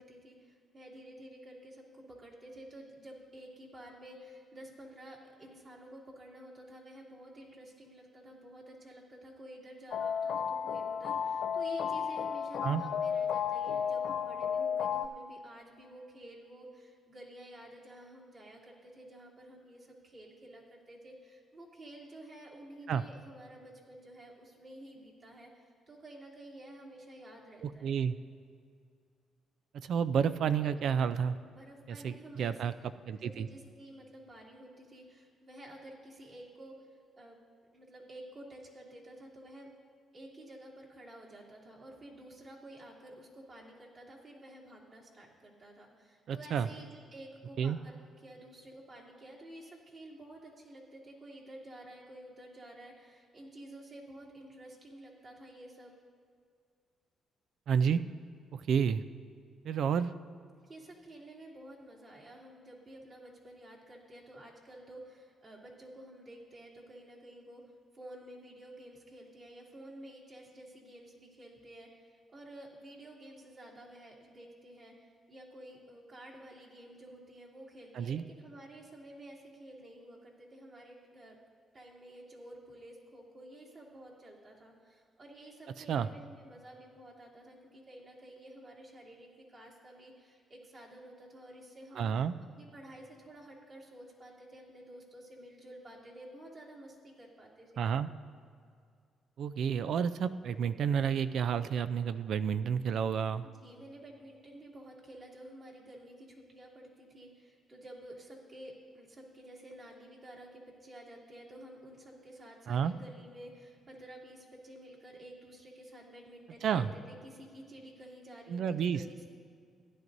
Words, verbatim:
थी, वह धीरे धीरे करके सबको पकड़ते थे। तो जब एक ही बार में दस पंद्रह इंसानों को पकड़ना होता था वह बहुत इंटरेस्टिंग लगता था, बहुत अच्छा लगता था। कोई इधर जा रहा होता था तो कोई उधर, तो ये चीज़ें हमेशा दिमाग में रह जाती है। जब हम बड़े भी हो गए तो हमें भी आज भी वो खेल, वो गलियाँ याद है जहाँ हम जाया करते थे, जहाँ पर हम ये सब खेल खेला करते थे। वो खेल जो है उन्हीं हाँ, में हमारा बचपन जो है उसमें ही बीता है, तो कहीं न कहीं यह हमेशा याद रहता है। ओके। अच्छा और बर्फ़ पानी का क्या हाल था? बर्फ कैसे पानी हम क्या था? जैसे कब चलती जैसे थी? जिसकी मतलब बारी होती थी, वह अगर किसी एक को अ, मतलब एक को टच कर देता था तो वह एक ही जगह पर खड़ा हो जाता था, और फिर दूसरा कोई आकर उसको पानी करता था, फिर वह भागना स्टार्ट करता था। तो अच्छा, ऐसे ही जब एक को ओके। पाकर किया, दूसरे को पानी किया, तो ये सब खेल बहुत अच्छे लगते थे। कोई इधर जा रहा है, कोई उधर जा रहा है, इन चीज़ों से बहुत इंटरेस्टिंग लगता था ये सब। हाँ जी, ओके। फिर और? ये सब खेलने में बहुत मज़ा आया। हम जब भी अपना बचपन याद करते हैं तो आजकल तो अ, बच्चों को हम देखते हैं तो कहीं न कहीं वो फ़ोन में वीडियो गेम्स खेलते हैं, या फ़ोन में ही चेस जैसी गेम्स भी खेलते हैं, और अ, वीडियो गेम्स ज़्यादा वह देखते हैं, या कोई अ, कार्ड वाली गेम जो होती है वो हाँ खेलते हैं। जी, लेकिन हमारे समय में ऐसे खेल नहीं हुआ करते थे। हमारे अ, टाइम में ये चोर पुलिस, खो-खो ये सब बहुत चलता था, और यही सब अच्छा, खेलने में हमें मज़ा भी बहुत आता था, क्योंकि कहीं न कहीं ये हमारे शारीरिक विकास का भी एक साधन होता था, और इससे हम हाँ, अपनी पढ़ाई से थोड़ा हटकर सोच पाते थे, अपने दोस्तों से मिल-जुल पाते थे, बहुत ज़्यादा मस्ती कर पाते थे। हाँ, हाँ, ओके। और अच्छा बैडमिंटन वगैरह के क्या हाल थे? आपने कभी बैडमिंटन खेला होगा? जी, मैंने बैडमिंटन भी बहुत खेला। जब हमारी गर्मी की छुट्टियाँ पड़ती थी, तो जब सबके सबके जैसे नानी वगैरह के बच्चे आ जाते हैं, तो हम उन सब के साथ हाँ, सारी गली में पंद्रह बीस बच्चे मिलकर एक दूसरे के साथ बैडमिंटन अच्छा, खेलते थे। किसी की चिड़ी कहीं जा रही होती थी तो पंद्रह बीस किसी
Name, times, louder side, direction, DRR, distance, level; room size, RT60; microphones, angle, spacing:
voice 1, 0.0-27.9 31.4-32.6 33.1-37.4 37.7-39.7 40.1-55.9 60.6-81.4 81.7-92.3 92.6-97.8 103.4-119.3, right 1 dB, 45° right, -4 dB, 2.6 m, -51 dB
sound 1, 9.9-15.1, left 7 dB, 75° left, 0.4 m, -33 dB
voice 2, 27.6-28.2 29.8-31.4 31.9-32.7 33.1-33.5 46.3-46.7 47.6-47.8 57.7-58.0 58.5-59.0 59.6-60.1 78.0-78.2 85.9-86.1 92.0-92.3 97.8-98.1 99.4-103.5 112.7-112.9 116.6-116.9 118.5-119.0, right 7 dB, 65° right, 13 dB, 0.4 m, -30 dB
16.0 x 10.5 x 2.6 m, 2.2 s
cardioid pair, 90°, 0 cm